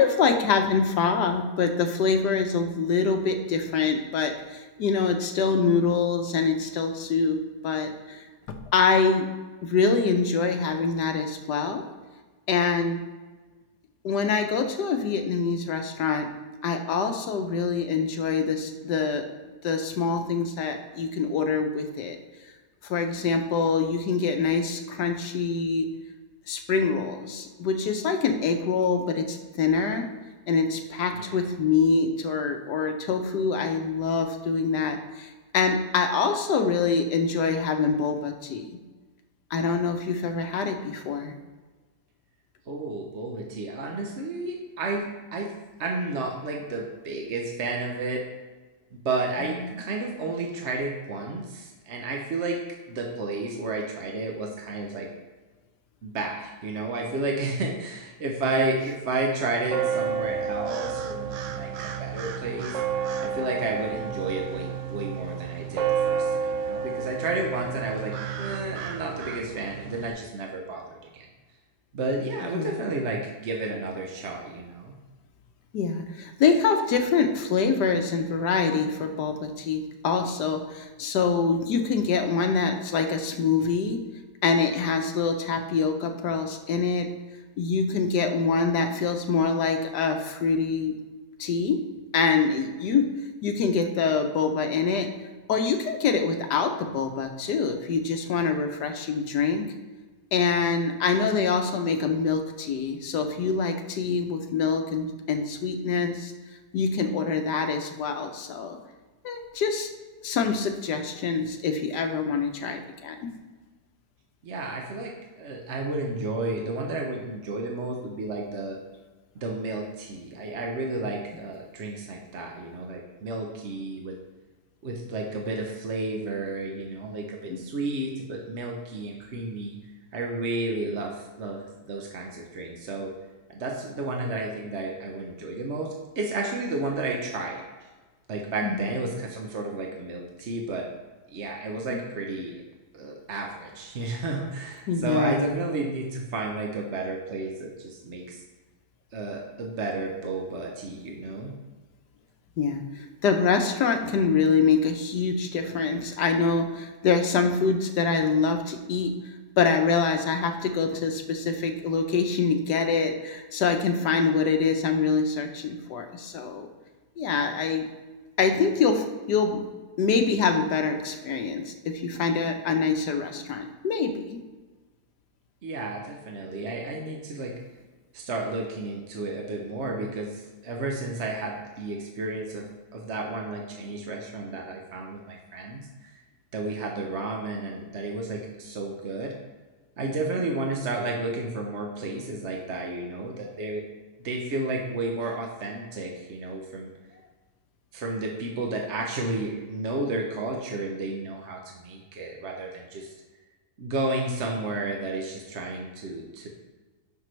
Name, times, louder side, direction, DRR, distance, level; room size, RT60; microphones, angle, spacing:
voice 1, 0.0-7.4 7.6-8.3 8.7-9.3 9.6-11.9 12.5-13.0 14.0-16.3 16.6-19.3 19.6-22.2 22.8-25.9 26.5-30.0 30.5-38.7 39.5-41.3 49.6-49.7 72.5-72.7 75.7-84.0 84.4-87.1 87.6-91.0 91.4-91.8 92.1-93.1 93.4-95.1 95.5-99.7 100.3-106.3 106.7-108.8 109.2-109.9 110.2-113.3 127.5-127.6 138.6-138.9 144.9-145.5 152.6-159.1 159.6-166.7 167.2-167.8 168.4-169.6 170.0-174.4, left 5 dB, 85° left, 6 dB, 1.4 m, -25 dB
voice 2, 31.1-31.4 42.7-45.5 45.8-48.2 48.9-55.1 56.0-62.8 63.2-71.3 71.9-74.9 114.4-118.8 119.3-124.1 124.8-129.8 130.1-133.1 133.5-137.9 138.3-140.9 141.3-142.6 142.9-148.4 149.1-151.6 175.6-177.5 178.1-186.2 186.5-189.3 190.0-193.8 194.2-196.9 197.9-203.1 203.8-206.5, right 2 dB, 50° right, 1 dB, 1.0 m, -32 dB
sound 1, 59.7-70.1, right 7 dB, 70° right, 0.7 m, -30 dB
10.0 x 5.9 x 3.2 m, 1.3 s
omnidirectional pair, 1.8 m